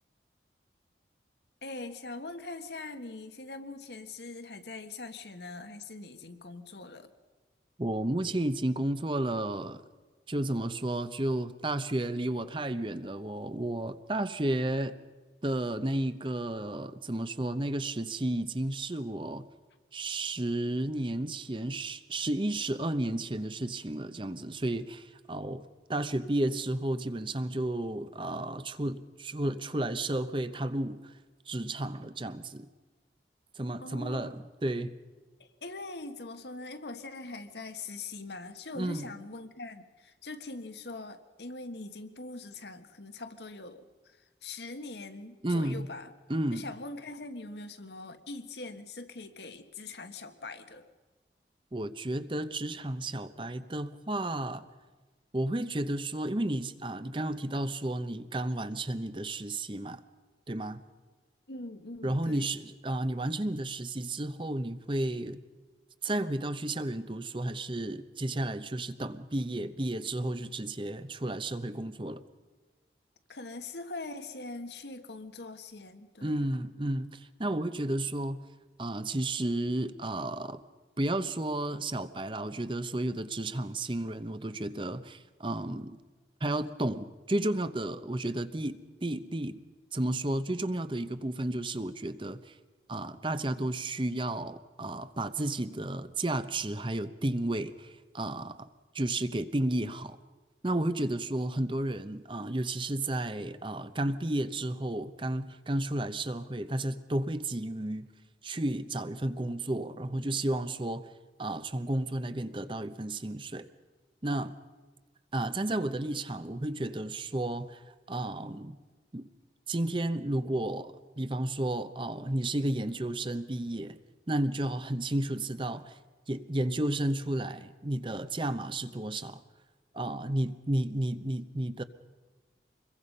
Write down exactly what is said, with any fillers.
哎，想问看下，你现在目前是还在上学呢，还是你已经工作了？我目前已经工作了，就怎么说，就大学离我太远了。我我大学的那一个怎么说，那个时期已经是我十年前、十十一、十二年前的事情了，这样子。所以啊，我大学毕业之后，基本上就啊出出出来社会，踏入职场了，这样子。怎么怎么哦，了？对。因为怎么说呢？因为我现在还在实习嘛，所以我就想嗯。问看，就听你说，因为你已经步入职场，可能差不多有十年左右嗯。吧，就想嗯。问看一下你有没有什么意见是可以给职场小白的？我觉得职场小白的话，我会觉得说，因为你啊，你刚刚有提到说你刚完成你的实习嘛，对吗？嗯嗯，然后你对。是啊，你完成你的实习之后，你会再回到去校园读书，还是接下来就是等毕业，毕业之后就直接出来社会工作了？可能是会先去工作先，对。嗯嗯，那我会觉得说，啊，其实呃，不要说小白啦，我觉得所有的职场新人，我都觉得，嗯，还要懂最重要的，我觉得第第第怎么说，最重要的一个部分就是，我觉得啊、大家都需要啊、把自己的价值还有定位啊、就是给定义好。那我会觉得说，很多人啊、呃尤其是在呃刚毕业之后，刚刚出来社会，大家都会急于去找一份工作，然后就希望说，啊、从工作那边得到一份薪水。那啊、站在我的立场，我会觉得说，嗯，今天如果比方说，哦，你是一个研究生毕业，那你就要很清楚知道研研究生出来你的价码是多少。啊、你你你你你的。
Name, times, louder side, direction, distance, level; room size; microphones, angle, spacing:
voice 1, 1.6-7.1 33.8-34.3 35.4-46.1 46.5-50.9 61.5-62.5 73.3-76.5, left 3 dB, 75° left, 1.6 m, -42 dB
voice 2, 7.8-9.8 10.3-15.0 15.4-19.4 19.9-31.1 31.5-32.7 33.6-34.4 34.6-34.9 38.7-39.1 45.4-45.9 46.3-46.6 51.7-54.6 55.3-60.0 60.5-60.8 62.0-65.4 66.0-72.2 76.2-78.5 78.8-80.6 81.0-86.0 86.4-89.6 89.9-92.6 92.9-98.7 98.9-100.2 100.6-108.1 108.4-111.1 111.4-113.7 114.2-114.5 115.3-117.8 118.1-118.8 119.1-119.3 119.7-124.0 124.3-126.0 126.3-129.4 129.9-131.8, right 1 dB, 30° right, 0.8 m, -32 dB
26.0 x 22.0 x 5.5 m
head